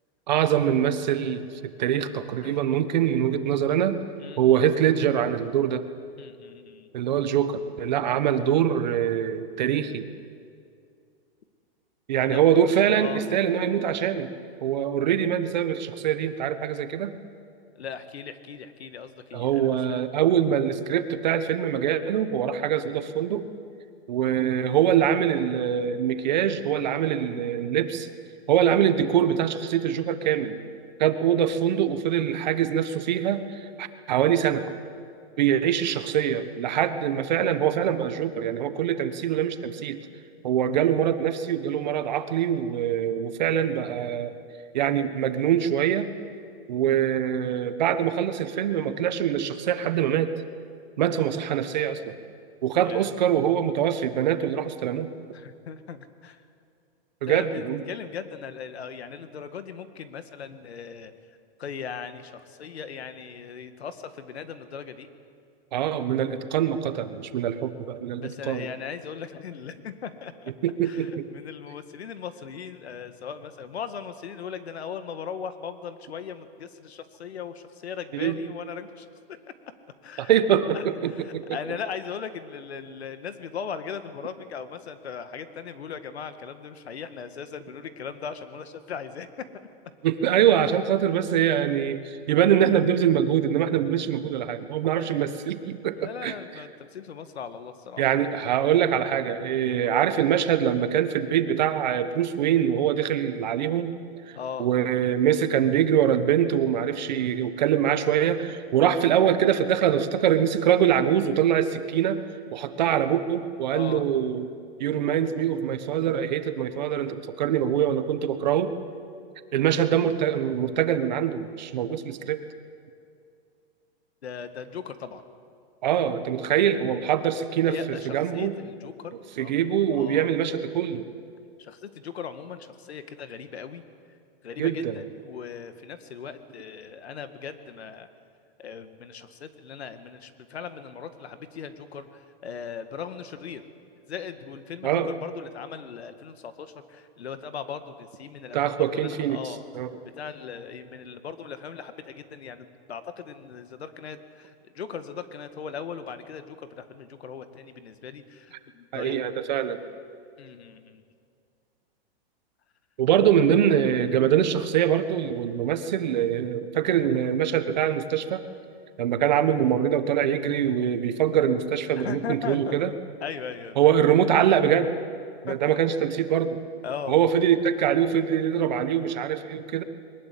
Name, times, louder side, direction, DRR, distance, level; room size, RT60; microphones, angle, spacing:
voice 1, 0.3-4.0 4.4-5.9 6.9-10.1 12.1-14.3 14.6-17.1 19.3-23.5 24.1-28.1 28.5-30.6 31.0-34.6 35.4-40.0 40.4-44.3 44.7-46.1 46.7-50.3 51.0-52.1 52.6-55.1 57.2-57.8 65.7-68.7 70.6-71.3 78.1-78.4 80.2-81.6 90.0-96.3 98.0-103.9 104.6-112.2 112.5-114.5 114.8-118.7 119.5-122.4 125.8-127.8 128.1-128.5 129.4-131.1 134.6-135.0 144.8-145.1 148.5-149.4 149.7-149.9 158.9-159.8 163.0-168.4 169.0-172.9 173.8-174.9 175.4-176.6 177.1-179.8, right 9 dB, 45° right, 11 dB, 1.2 m, -24 dB
voice 2, 4.2-4.6 6.2-6.9 12.2-12.4 12.9-13.2 17.8-20.0 52.8-53.1 55.3-56.4 57.3-61.1 61.6-65.1 68.2-70.5 70.8-79.1 80.0-80.4 80.7-89.3 91.1-91.2 95.0-95.3 95.9-98.1 104.4-104.7 113.7-114.0 124.2-125.2 127.7-129.6 129.9-130.3 131.6-133.8 134.1-134.2 134.4-138.1 138.6-143.6 144.0-149.6 150.1-159.3 160.4-161.0 169.0-169.1 172.0-172.8 173.2-173.8 175.5-175.7 176.8-177.2, left 7 dB, 85° left, 10 dB, 1.9 m, -38 dB
22.0 x 20.0 x 8.5 m, 2.3 s
hypercardioid pair, 170°, 31 cm